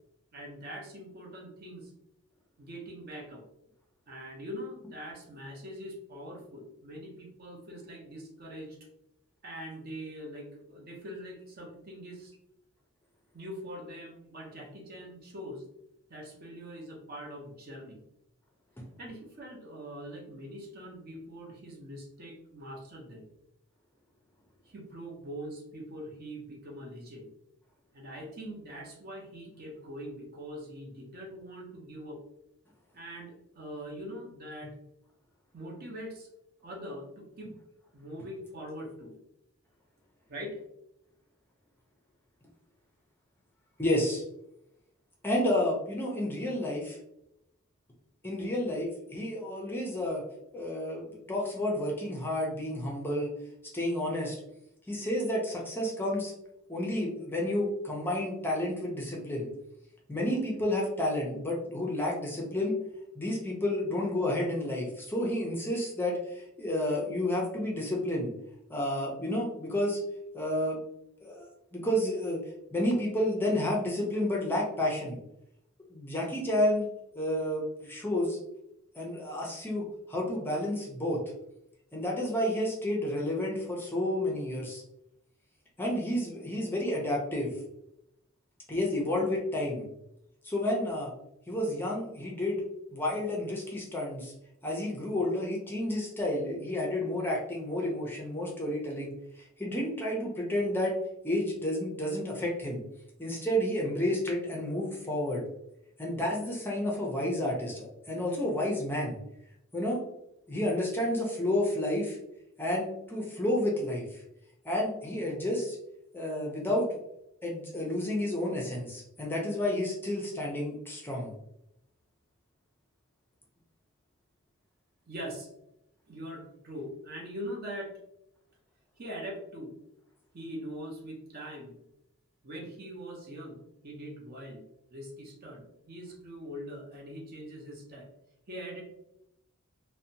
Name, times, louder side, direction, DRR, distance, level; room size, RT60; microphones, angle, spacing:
voice 1, 0.3-1.9 2.6-3.4 4.1-8.8 9.4-12.3 13.3-15.6 16.1-18.0 19.0-23.3 24.7-27.3 27.9-32.2 32.9-34.7 35.5-36.3 36.6-37.5 37.9-39.1 40.3-40.6 125.1-125.5 126.1-127.9 129.0-129.8 130.3-131.8 132.4-138.1 138.5-138.8, equal, 45° right, 0 dB, 0.6 m, -42 dB
voice 2, 43.8-44.2 45.2-47.0 48.2-50.2 50.5-53.3 53.7-54.4 54.9-56.3 56.7-59.5 60.1-62.8 63.2-68.3 68.7-70.0 70.3-70.8 71.2-72.4 72.7-75.2 75.9-76.9 77.2-78.4 78.9-81.2 81.9-84.8 85.8-87.5 88.7-89.9 90.4-91.1 91.5-92.6 92.9-94.3 94.6-100.9 101.2-102.8 103.2-105.4 106.0-109.2 109.7-110.0 110.5-112.2 112.6-114.2 114.6-115.8 116.1-116.9 117.4-121.3, left 1 dB, 10° left, -2 dB, 0.5 m, -30 dB
2.7 x 2.1 x 2.6 m, 0.82 s
head